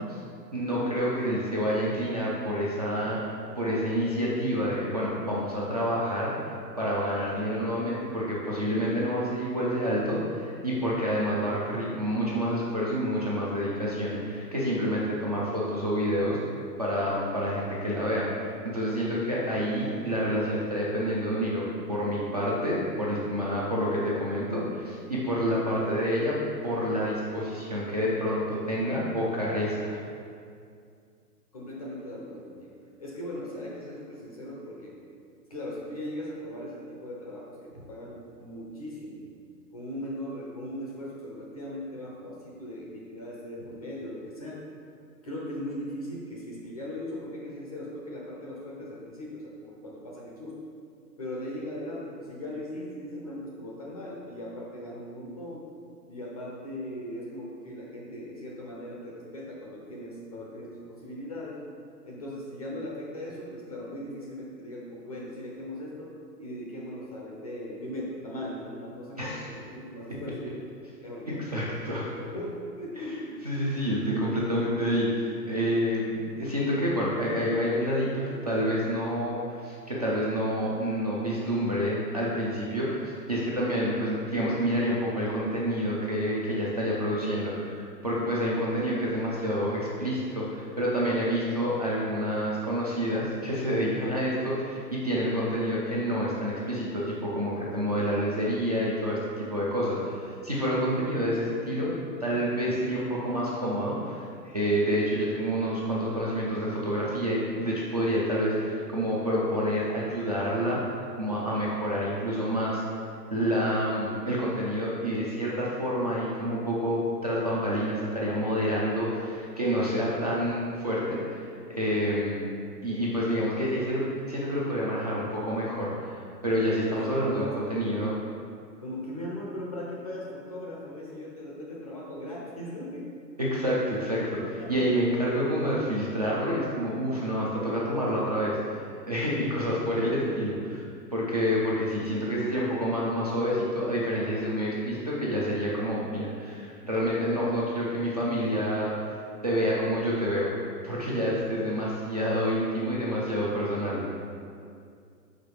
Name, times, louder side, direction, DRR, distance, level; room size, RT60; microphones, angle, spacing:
voice 1, 0.5-3.2 3.6-6.3 6.8-16.4 16.8-18.3 18.6-26.4 26.6-30.0 69.2-69.5 71.3-72.1 73.5-101.9 102.2-110.8 111.2-112.8 113.3-122.4 122.8-124.0 124.3-128.1 133.4-138.6 139.0-140.9 141.1-148.9 149.4-150.5 150.8-154.0, equal, 25° right, -7 dB, 0.5 m, -28 dB
voice 2, 31.5-32.7 33.0-35.0 35.5-39.3 39.7-44.6 45.2-50.6 51.2-55.7 56.1-61.6 62.0-70.4 71.0-73.4 127.0-128.2 128.8-133.1 134.4-135.0, left 1 dB, 25° left, -4 dB, 0.6 m, -39 dB
5.0 x 4.6 x 4.7 m, 2.3 s
hypercardioid pair, 150°, 50 cm